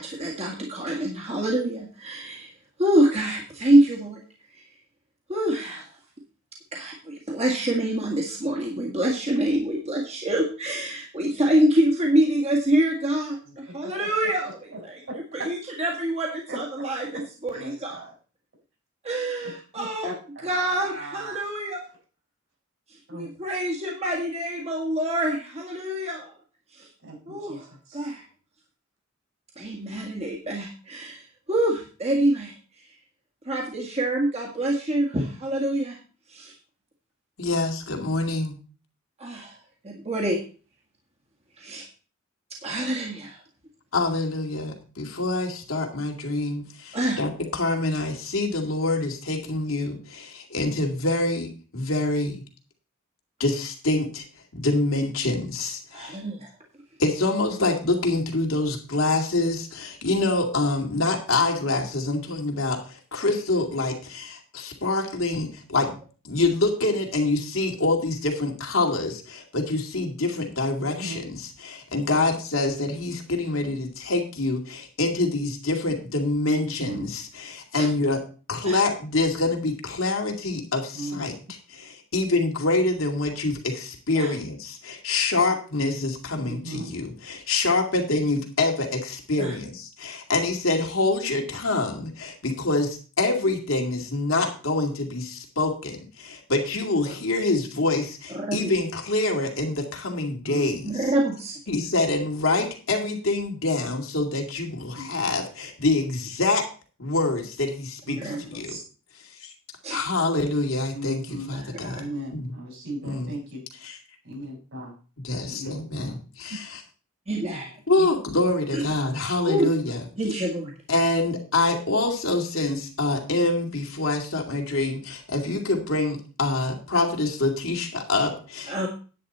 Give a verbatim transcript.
uh, Doctor Carmen. Hallelujah. Oh, God. Thank you, Lord. Oh, God, we bless your name on this morning. We bless your name. We bless you. We thank you for meeting us here, God. Hallelujah. We thank you for each and every one that's on the line this morning, God. Oh, God. Hallelujah. We praise your mighty name, oh Lord. Hallelujah. Oh, God. Amen and amen. Whew. Anyway, Prophet Sharon, God bless you. Hallelujah. Yes, good morning. Oh, good morning. Hallelujah. Hallelujah. Before I start my dream, Doctor Carmen, I see the Lord is taking you into very, very distinct dimensions. It's almost like looking through those glasses, you know, um, not eyeglasses. I'm talking about crystal, like sparkling, like you look at it and you see all these different colors, but you see different directions. And God says that he's getting ready to take you into these different dimensions. And you're cla- there's going to be clarity of sight, even greater than what you've experienced. Sharpness is coming to you, sharper than you've ever experienced. And he said, hold your tongue, because everything is not going to be spoken, but you will hear his voice even clearer in the coming days. He said, and write everything down so that you will have the exact words that he speaks to you. Hallelujah. I thank you, Father God. Amen. I receive that. Mm. Thank you. Amen. Yes, amen. Amen. Oh, glory to God. Hallelujah. Thank you, Lord. And I also sense, uh, M, before I start my dream, if you could bring uh, Prophetess Letitia up. Oh.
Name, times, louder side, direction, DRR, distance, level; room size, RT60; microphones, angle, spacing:
voice 1, 0.0-2.5 2.8-4.2 4.6-4.7 5.3-5.9 6.7-15.0 15.3-18.0 19.0-20.2 20.4-21.8 23.1-26.4 26.7-26.9 27.3-28.2 29.6-31.2 31.5-32.5 33.5-36.0 36.3-36.5 39.2-39.6 39.8-40.4 41.6-41.9 42.6-43.4 46.9-47.2 55.9-56.5 77.7-77.9 78.6-78.8 84.2-84.3 89.4-89.5 97.1-97.2 98.3-98.7 100.8-101.6 108.2-108.4 108.7-108.8 109.8-110.0 111.5-112.0 117.3-118.1 118.7-118.8 119.5-119.7 120.2-120.7 128.7-128.9, right 1 dB, 30° right, -1 dB, 1.8 m, -26 dB
voice 2, 13.5-14.3 15.1-15.2 16.5-16.8 17.5-18.1 19.4-21.5 23.1-23.3 27.0-28.1 29.9-30.0 70.8-71.2 76.6-77.0 80.9-81.3 86.4-86.9 100.4-100.7 104.9-105.1 108.0-108.4 110.9-111.5 112.0-113.6 114.2-114.9 115.5-116.2 116.5-116.6, right 1 dB, 65° right, -1 dB, 6.1 m, -37 dB
voice 3, 37.4-38.6 43.9-52.4 53.4-54.2 54.5-56.2 57.0-65.9 66.2-78.2 78.5-81.3 81.7-101.0 101.7-106.6 107.0-108.2 108.5-108.8 109.4-109.5 109.9-112.0 112.3-112.5 113.0-113.3 113.8-114.0 115.2-116.8 117.9-120.0 120.9-128.9, left 2 dB, 70° left, 2 dB, 2.5 m, -26 dB
10.0 x 8.7 x 4.3 m, 0.37 s
head